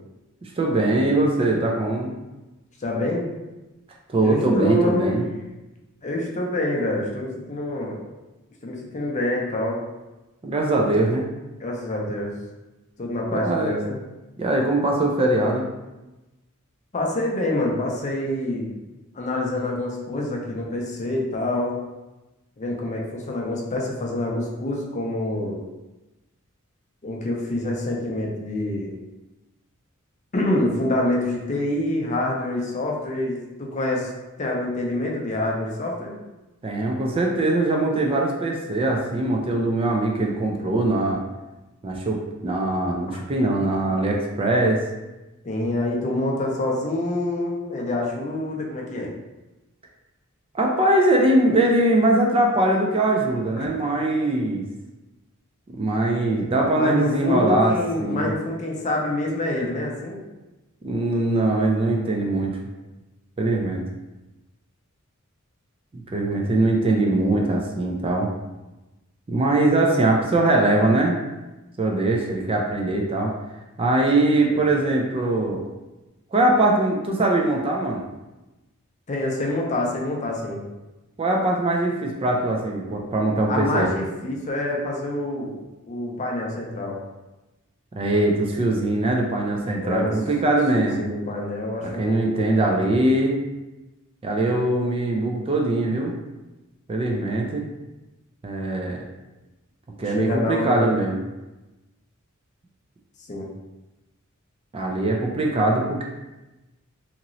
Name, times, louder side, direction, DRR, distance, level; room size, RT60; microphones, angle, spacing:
voice 1, 0.4-2.1 4.1-5.3 10.4-11.3 13.3-13.8 14.4-15.7 36.6-41.2 41.8-44.9 50.5-54.7 55.7-58.3 60.8-62.6 63.4-63.8 65.9-68.3 69.3-71.1 71.8-73.3 73.8-75.6 76.3-78.0 81.2-83.9 88.0-91.1 91.8-93.4 94.2-96.1 96.9-97.7 98.4-99.0 100.0-101.2 104.7-106.0, right 2 dB, 25° right, 0 dB, 0.3 m, -21 dB
voice 2, 2.8-3.3 4.2-5.2 6.0-8.0 8.6-9.8 11.6-12.3 13.0-14.0 16.9-18.7 19.1-21.7 22.6-25.6 27.0-29.0 30.3-34.1 34.4-36.1 43.1-43.2 45.4-49.1 53.6-53.7 56.7-60.2 74.2-74.6 79.1-80.6 83.5-85.6 85.9-87.0 89.8-90.2 90.7-92.5 100.1-100.9 103.3-103.5, left 1 dB, 35° left, -1 dB, 0.5 m, -26 dB
2.9 x 2.8 x 2.5 m, 1.1 s
head